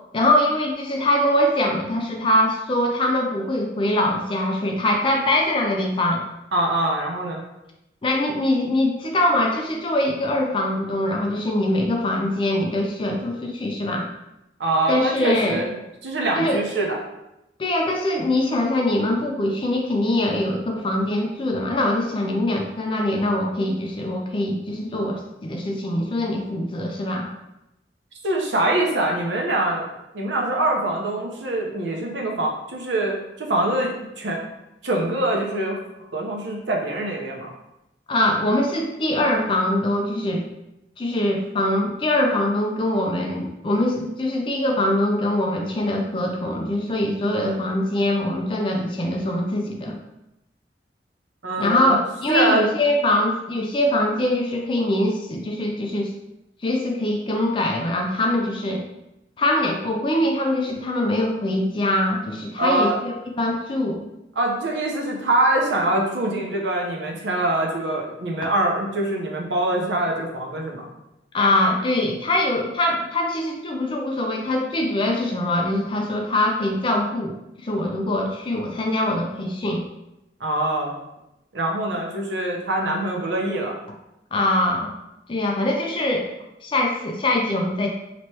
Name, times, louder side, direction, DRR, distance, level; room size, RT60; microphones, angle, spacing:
voice 1, 0.1-6.3 8.0-14.1 14.9-15.6 16.3-16.6 17.6-27.3 38.1-40.4 41.0-50.0 51.6-56.1 56.6-58.8 59.4-64.0 71.3-77.3 77.6-79.8 84.3-84.9 85.3-86.3 86.6-87.9, left 1 dB, 30° left, 1 dB, 0.4 m, -23 dB
voice 2, 6.5-7.4 14.6-15.8 16.0-17.0 28.2-29.9 30.1-34.4 34.8-35.8 36.1-37.5 51.4-52.0 52.3-52.6 62.6-63.0 64.4-70.9 80.4-80.9 81.5-83.7, right 1 dB, 90° right, 0 dB, 0.8 m, -24 dB
3.0 x 3.0 x 4.5 m, 0.90 s
head